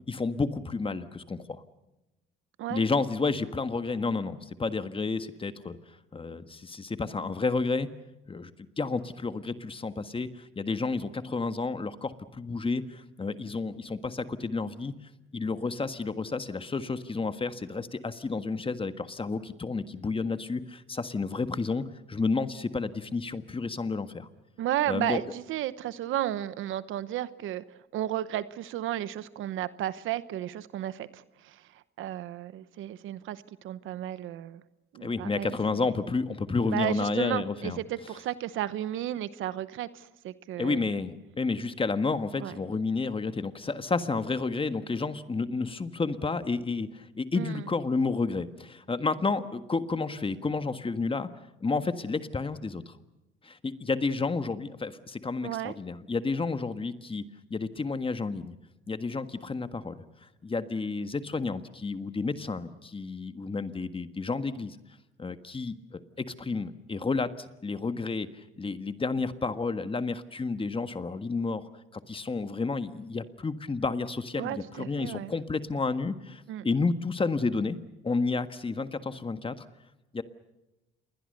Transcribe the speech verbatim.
ils font beaucoup plus mal que ce qu'on croit. Les Ouais. gens se disent: «Ouais, j'ai plein de regrets». Non, non, non, c'est pas des regrets, c'est peut-être, heu heu, c'est c'est c'est pas ça. Un vrai regret, heu, je te garantis que le regret, tu le sens passer. Il y a des gens, ils ont quatre-vingts ans, leur corps peut plus bouger, heu, ils ont ils sont passés à côté de leur vie, ils le ressassent, ils le ressassent et la seule chose qu'ils ont à faire, c'est de rester assis dans une chaise avec leur cerveau qui tourne et qui bouillonne là-dessus. Ça, c'est une vraie prison. Je me demande si c'est pas la définition pure et simple de l'enfer. Ouais, Heu, bah, tu bon sais, très souvent, on on entend dire qu'on regrette plus souvent les choses qu'on n'a pas fait que les choses qu'on a faites. Heu, c'est c'est une phrase qui tourne pas mal, heu, Eh oui, mais à pareil. quatre-vingts ans, on peut plus on peut plus revenir Bah, en arrière et justement et refaire. c'est peut-être pour ça que ça rumine et que ça regrette. C'est Eh oui, que mais oui, mais jusqu'à la mort, en fait, ils ouais. vont ruminer et regretter. Donc ça ça, c'est un vrai regret. Donc les gens s ne ne soupçonnent pas et et et Mmh. édulcorent le mot regret. Heu, maintenant, heu, co comment je fais? Comment j'en suis venu là? Moi, en fait, c'est l'expérience des autres. Il il y a des gens aujourd'hui, enfin, f c'est quand même Ouais. extraordinaire. Il y a des gens aujourd'hui qui il y a des témoignages en ligne, il y a des gens qui prennent la parole, il y a des aides-soignantes qui ou des médecins qui ou même des des des gens d'église, heu, qui, heu, expriment et relatent les regrets, les les dernières paroles, l'amertume des gens sur leur lit de mort, quand ils sont vraiment il il y a plus aucune barrière sociale, il Ouais, y a tout plus à rien, ils fait, sont ouais. complètement à nu Mmh. et nous, tout ça nous est donné. On y a accès vingt-quatre heures sur vingt-quatre. Il y a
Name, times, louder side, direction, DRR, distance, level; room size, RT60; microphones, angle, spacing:
voice 1, 0.1-1.6 2.7-5.8 6.1-7.9 8.3-8.5 8.8-14.9 15.3-24.3 24.9-25.2 35.0-37.8 40.6-51.3 51.6-52.9 53.4-57.2 57.5-58.6 58.9-60.0 60.4-64.8 65.2-67.3 67.6-68.3 68.6-71.6 71.9-77.8 78.0-79.5 80.1-80.2, left 4 dB, 25° left, 10 dB, 1.6 m, -31 dB
voice 2, 24.6-27.6 27.9-34.6 34.9-35.9 36.6-40.9 42.4-42.5 47.3-47.7 55.4-55.7 74.4-75.3 76.5-76.7, right 13 dB, 85° right, 15 dB, 0.9 m, -33 dB
28.0 x 21.5 x 6.7 m, 0.97 s
cardioid pair, 90°, 20 cm